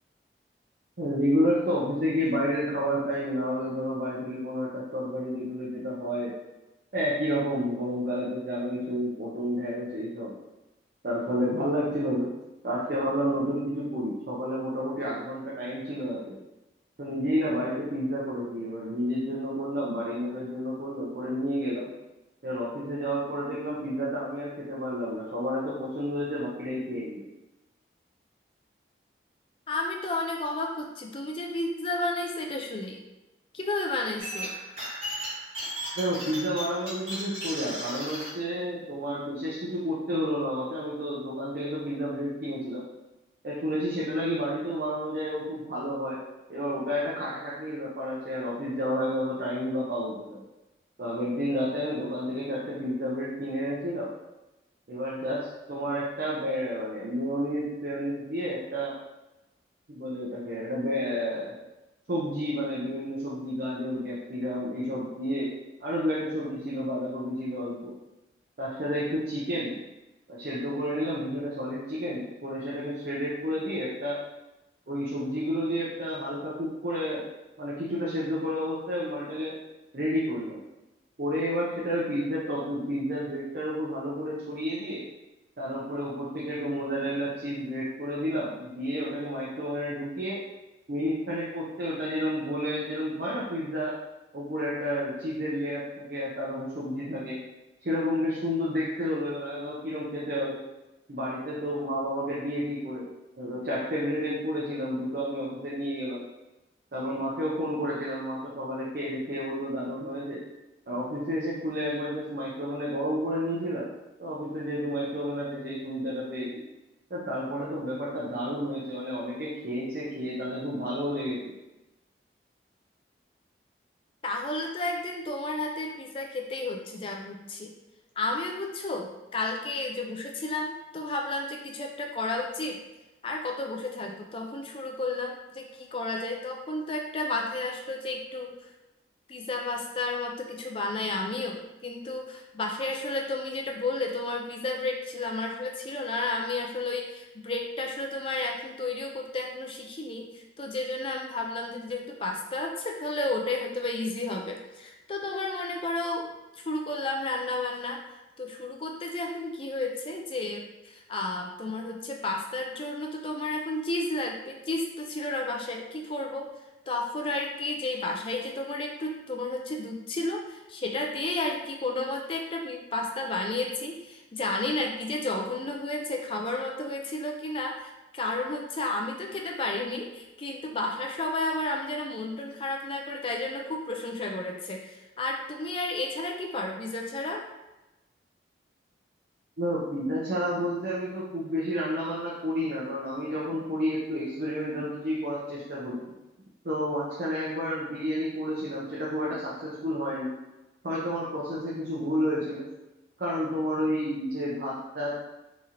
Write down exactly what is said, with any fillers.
Regular তো অফিসে গিয়ে বাইরের খাবার খাই, না হলে ধরো বাড়ি থেকে কোনো একটা তরকারি রেগুলার যেটা হয় একই রকম, গরমকালে তো যা কিছু পটল ঢ্যাঁড়স এইসব, তার ফলে ভালো লাগছিল না। তো আজকে ভাবলাম নতুন কিছু করি, সকালে মোটামুটি আধ ঘন্টা টাইম ছিল হাতে, তো নিজেই না বাড়িতে পিৎজা করেছি। এবার নিজের জন্য করলাম, বাড়ির লোকের জন্য করলাম, করে নিয়ে গেলাম। এবার অফিসে যাওয়ার পরে দেখলাম পিৎজাটা আমি আর খেতে পারলাম না, সবার এত পছন্দ হয়েছে বাকিরাই খেয়ে নিল। আমি তো অনেক অবাক হচ্ছি, তুমি যে পিৎজা বানাইছো এটা শুনে। কিভাবে বানাইছো? দেখো পিৎজা বানানোর কিছু সোজা, কারণ হচ্ছে তোমার বিশেষ কিছু করতে হলো না আমাকে, আমি তো দোকান থেকে তো পিৎজা ব্রেড কিনেছিলাম। তাই শুনেছি সেটা নাকি বাড়িতেও বানানো যায় ও খুব ভালো হয়। এবার ওটা একটা খাটাখাটনির ব্যাপার আছে, আর অফিস যাওয়ার আগে অত টাইম বা পাবো কোথায়। তো আগের দিন রাতে আমি দোকান থেকে চারটে পিৎজা ব্রেড কিনে এনেছিলাম। এবার জাস্ট তোমার একটা বে- মানে মিওনিজ টেওনিজ দিয়ে একটা, কি বলে ওটাকে, একটা বে- সবজি মানে বিভিন্ন সবজি, গাজর ক্যাপসিকাম এইসব দিয়ে, আরো দু একটা সবজি ছিল, বাঁধাকপি ছিল অল্প, তার সাথে একটু চিকেন সেদ্ধ করে নিলাম, দুজনে সলিড চিকেন করে সেটাকে শ্রেডেড করে দিয়ে একটা, ওই সবজিগুলো দিয়ে একটা হালকা কুক করে, মানে কিছুটা সেদ্ধ করে অবস্থায় ওটাকে রেডি করলাম। করে এবার সেটা পিৎজার টপ পিৎজার ব্রেডটার উপর ভালো করে ছড়িয়ে দিয়ে, তার উপরে উপর থেকে একটু মোজারেলা চিজ গ্রেট করে দিলাম, দিয়ে ওটাকে মাইক্রোওয়েভে ঢুকিয়ে মিনিট খানেক করতে, ওটা যেরকম গোলে যেরকম হয় না পিৎজা, উপরে একটা চিজের লেয়ার থাকে আর তার উপর সবজি থাকে, সেরকম বেশ সুন্দর দেখতে হলো। এবার আমি ভাবলাম কিরকম খেতে হবে, বাড়িতে তো মা বাবাকে দিয়ে কি করে। এবার চারটে ব্রেড এগ করেছিলাম, দুটো আমি অফিসে নিয়ে গেলাম। তারপর মাকেও ফোন করেছিলাম, মা তো সকালে খেয়ে খেয়ে বললো দারুণ হয়েছে। আর অফিসে এসে খুলে একবার জাস্ট মাইক্রোওভেনে গরম করে নিয়েছিলাম, তো অফিসে যেহেতু মাইক্রোওভেন আছে সেই সুবিধাটা পেয়েছি। তা তারপরে তো ব্যাপারটা দারুণ হয়েছে, মানে অনেকে খেয়েছে, খেয়ে তাদের খুব ভালো লেগেছে। তাহলে তো একদিন তোমার হাতের পিৎজা খেতেই হচ্ছে, যা বুঝছি। আমিও বুঝছো, কালকে যে বসেছিলাম, তো ভাবলাম যে কিছু একটা করা উচিত। আর কত বসে থাকবো, তখন শুরু করলাম যে কি করা যায়। তখন তো একটা মাথায় আসলো যে একটু পিৎজা পাস্তার মতো কিছু বানাই আমিও। কিন্তু বাসায় আসলে তুমি যেটা বললে তোমার পিৎজা ব্রেড ছিল, আমার আসলে ছিল না। আর আমি আসলে ওই ব্রেডটা আসলে তোমার এখন তৈরিও করতে এখনো শিখিনি। তো যে জন্য আমি ভাবলাম যে যেহেতু পাস্তা আছে তাহলে ওটাই হয়তো বা ইজি হবে। তো তোমার মনে করো শুরু করলাম রান্না বান্না। তো শুরু করতে যে এখন কি হয়েছে যে আহ, তোমার হচ্ছে পাস্তার জন্য তো তোমার এখন চিজ লাগবে, চিজ তো ছিল না বাসায়, কি করব। তখন আর কি যে বাসায় যে তোমার একটু তোমার হচ্ছে দুধ ছিল, সেটা দিয়েই আর কি কোনো মতে একটা পাস্তা বানিয়েছি। জানি না কি যে জঘন্য হয়েছে, খাবার মতো হয়েছিল কি না। কারণ হচ্ছে আমি তো খেতে পারিনি, কিন্তু বাসার সবাই আবার আমি যেন মন টন খারাপ না করে তাই জন্য খুব প্রশংসা করেছে। আর তুমি আর এছাড়া কি পারো পিৎজা ছাড়া? না, পিৎজা ছাড়া বলতে আমি তো খুব বেশি রান্না বান্না করি না, কারণ আমি যখন করি একটু এক্সপেরিমেন্টাল কিছুই করার চেষ্টা করি। তো মাঝখানে একবার বিরিয়ানি করেছিলাম, সেটা খুব একটা সাকসেসফুল হয়নি। হয়তো আমার প্রসেসে কিছু ভুল হয়েছিল, কারণ তোমার ওই যে ভাতটা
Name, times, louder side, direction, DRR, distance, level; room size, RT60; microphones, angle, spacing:
voice 1, 1.0-6.4 6.9-10.3 11.0-12.3 12.6-16.3 17.0-21.9 22.4-27.3 36.0-42.9 43.4-46.2 46.5-50.4 51.0-54.1 54.9-58.9 59.9-61.5 62.1-65.5 65.8-67.9 68.6-69.8 70.3-74.2 74.9-77.2 77.6-79.5 79.9-80.6 81.2-85.0 85.6-90.4 90.9-94.0 94.3-97.4 97.8-100.6 101.1-103.1 103.4-106.2 106.9-110.4 110.9-113.9 114.2-116.5 117.1-121.5 189.6-196.0 196.6-200.3 200.8-202.6 203.2-205.2, equal, 60° right, -7 dB, 0.7 m, -30 dB
voice 2, 29.7-33.0 33.5-34.5 124.2-127.7 128.2-132.8 133.2-138.5 139.3-156.3 156.6-158.0 158.4-166.5 166.9-187.4, left 2 dB, 30° left, 1 dB, 0.4 m, -32 dB
sound 1, 34.2-38.3, equal, 35° right, 1.3 m, -36 dB
3.0 x 2.9 x 3.7 m, 0.99 s
head